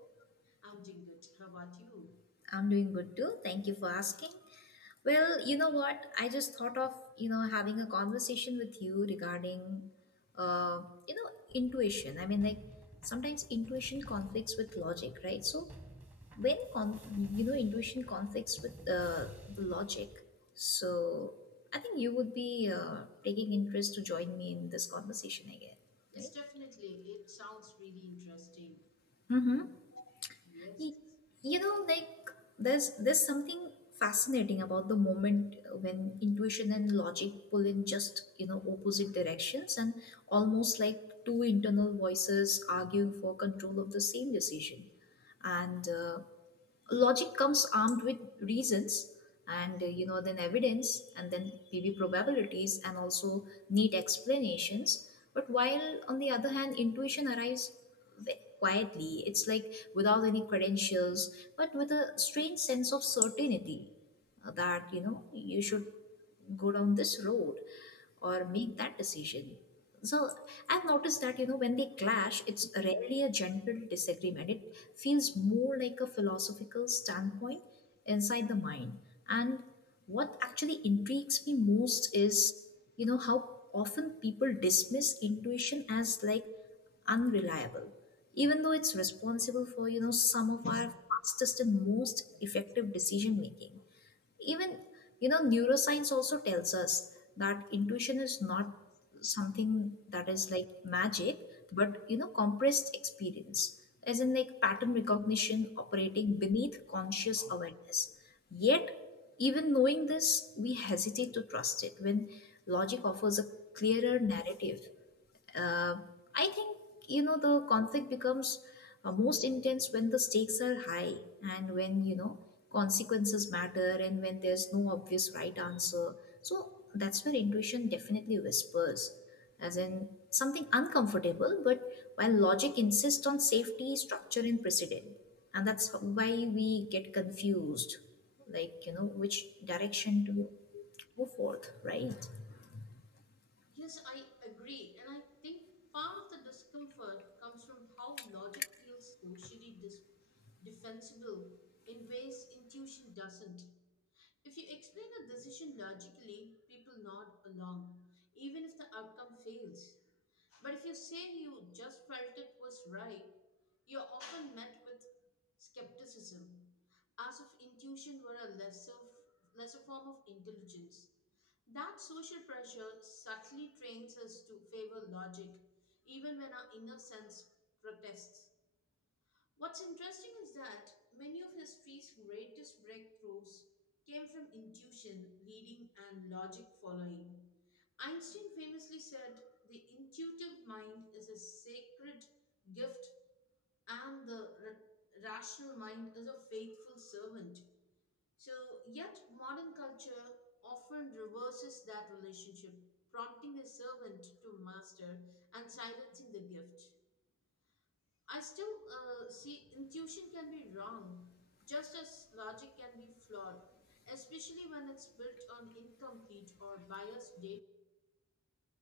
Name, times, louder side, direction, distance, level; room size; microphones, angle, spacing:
voice 1, 0.5-2.2 26.1-28.9 29.5-30.0 30.4-30.9 58.2-58.3 90.6-91.0 107.4-107.6 140.7-140.8 143.7-145.7 145.9-150.1 150.6-151.6 151.9-153.8 154.2-160.0 160.4-163.3 163.9-165.1 165.6-169.2 169.5-171.1 171.7-175.6 176.0-177.5 177.8-178.5 179.6-183.6 184.1-192.3 192.6-193.1 193.9-194.9 195.1-197.7 198.4-206.9 208.3-217.6, left 2 dB, 85° left, 1.0 m, -49 dB
voice 2, 2.5-4.4 4.8-9.9 10.4-12.6 13.0-15.7 16.4-20.1 20.6-21.3 21.7-25.7 26.2-26.3 29.3-29.7 30.8-30.9 31.4-33.7 34.0-41.0 41.3-44.9 45.4-46.2 46.9-49.1 49.5-55.1 55.3-57.7 58.2-63.9 64.4-65.9 66.4-69.6 70.0-77.6 78.1-79.0 79.3-79.7 80.1-82.5 83.0-86.5 87.1-87.9 88.3-90.9 91.3-93.8 94.4-94.8 95.2-97.1 97.4-98.7 99.2-101.4 101.7-103.7 104.0-108.1 108.5-108.9 109.4-112.4 112.7-114.8 115.5-116.8 117.1-122.4 122.7-126.2 126.4-129.1 129.6-130.1 130.3-135.1 135.5-138.0 138.5-140.5 141.2-142.4 142.7-142.9, left 3 dB, 45° left, 0.8 m, -33 dB
sound 1, 11.5-20.2, right 1 dB, 10° right, 1.1 m, -54 dB
25.5 x 19.0 x 6.4 m
head